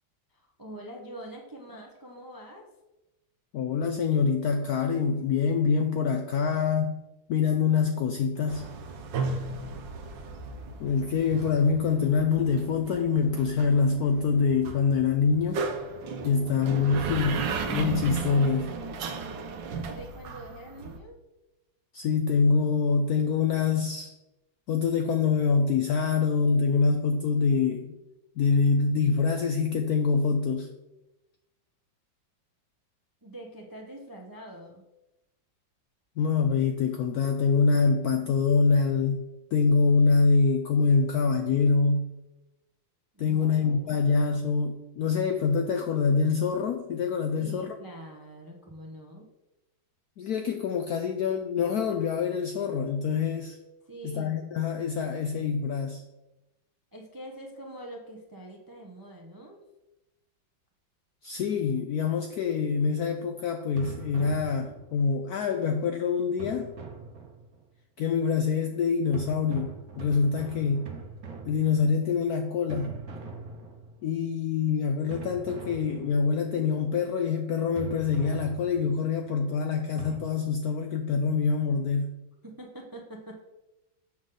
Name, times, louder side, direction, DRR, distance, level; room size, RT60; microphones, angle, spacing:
voice 1, 0.3-2.7 9.3-9.8 16.3-16.6 19.5-21.2 33.2-34.8 43.1-43.9 47.4-49.3 53.8-54.4 56.9-59.6 82.4-83.3, right 1 dB, 30° right, 1 dB, 0.4 m, -45 dB
voice 2, 3.5-7.0 7.3-8.7 10.8-15.6 16.2-18.8 21.9-24.1 24.7-28.0 28.4-30.7 36.2-39.2 39.5-42.1 43.2-47.8 50.2-53.6 54.0-56.0 61.2-66.7 68.0-70.9 71.5-73.0 74.0-82.1, left 5 dB, 75° left, 5 dB, 0.8 m, -25 dB
sound 1, 8.5-21.0, right 4 dB, 70° right, 1.4 m, -35 dB
sound 2, 63.8-65.1 66.4-67.7 69.1-72.2 72.7-74.2 75.1-76.5 77.8-79.1 80.0-80.2, right 4 dB, 55° right, 1.3 m, -42 dB
7.2 x 6.5 x 3.8 m, 1.0 s
omnidirectional pair, 2.1 m